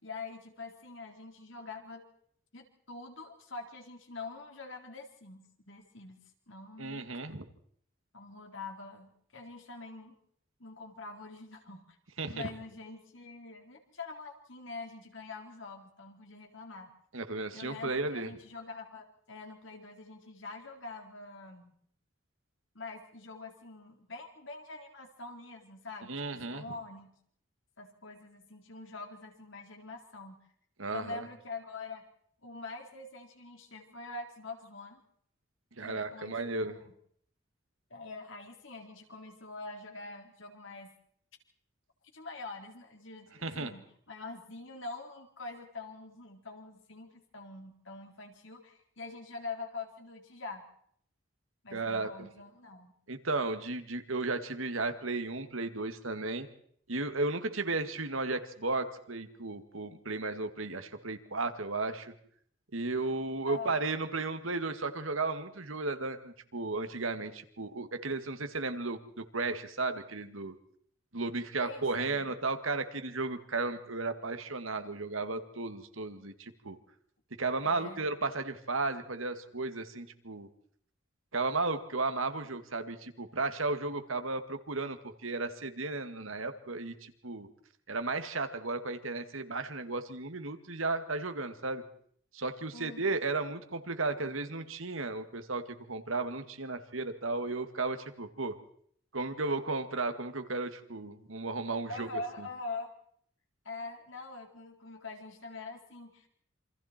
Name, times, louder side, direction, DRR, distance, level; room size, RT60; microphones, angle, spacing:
voice 1, 0.0-2.0 2.5-6.2 6.5-7.1 8.1-10.2 10.6-12.0 12.3-16.9 17.5-21.7 22.7-27.1 27.8-30.4 30.8-32.0 32.4-35.0 35.8-36.9 37.9-40.9 42.1-50.6 51.6-52.9 63.5-63.8 71.6-72.2 77.6-78.1 92.7-93.0 101.9-102.9 103.6-106.3, left 3 dB, 70° left, 3 dB, 4.1 m, -44 dB
voice 2, 6.8-7.5 12.2-12.4 17.1-18.3 26.1-26.6 30.8-31.2 35.8-36.7 43.4-43.7 51.7-52.1 53.1-56.5 56.9-62.1 62.7-70.6 71.1-76.8 77.4-80.5 81.3-87.5 87.9-91.8 92.3-98.5 99.1-102.1 102.4-102.5, right 3 dB, 85° right, 8 dB, 2.0 m, -34 dB
27.5 x 25.5 x 4.5 m, 0.64 s
head